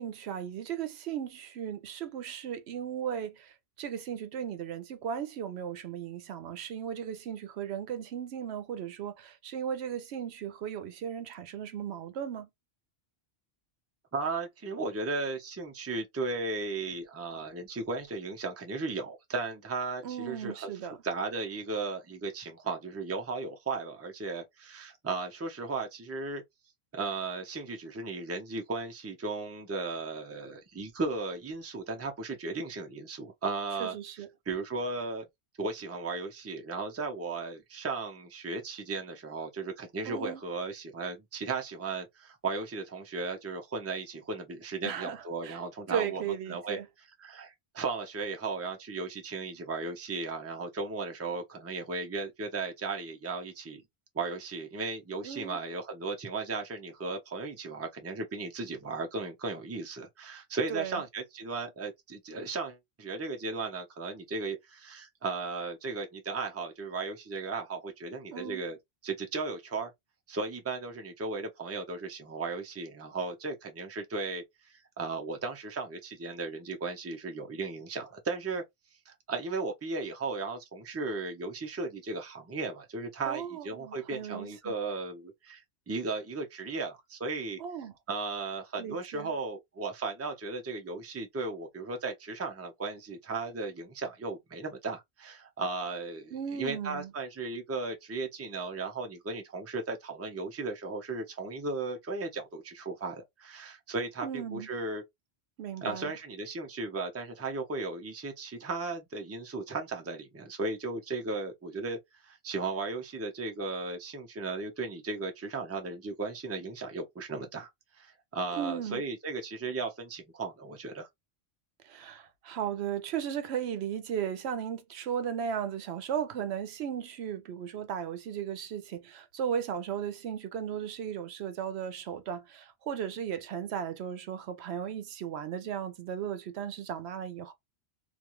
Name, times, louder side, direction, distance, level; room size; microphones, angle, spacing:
voice 1, 0.0-12.5 20.0-21.0 33.8-34.3 40.1-40.4 44.8-45.2 45.4-45.6 45.9-46.9 55.2-55.6 60.7-61.0 68.3-68.6 83.2-84.7 87.6-87.9 88.8-89.3 96.3-97.1 104.2-104.7 105.6-106.1 118.6-119.0 121.8-137.5, right 8 dB, 85° right, 0.9 m, -36 dB
voice 2, 14.1-20.7 21.0-26.4 26.9-33.9 34.5-35.2 35.6-46.2 46.5-46.8 47.2-53.8 54.1-68.8 69.0-69.9 70.3-74.4 74.7-78.6 79.1-85.6 85.9-87.6 88.1-105.0 105.8-117.7 118.0-121.1, right 3 dB, 20° right, 0.5 m, -36 dB
2.4 x 2.3 x 2.9 m
omnidirectional pair, 1.1 m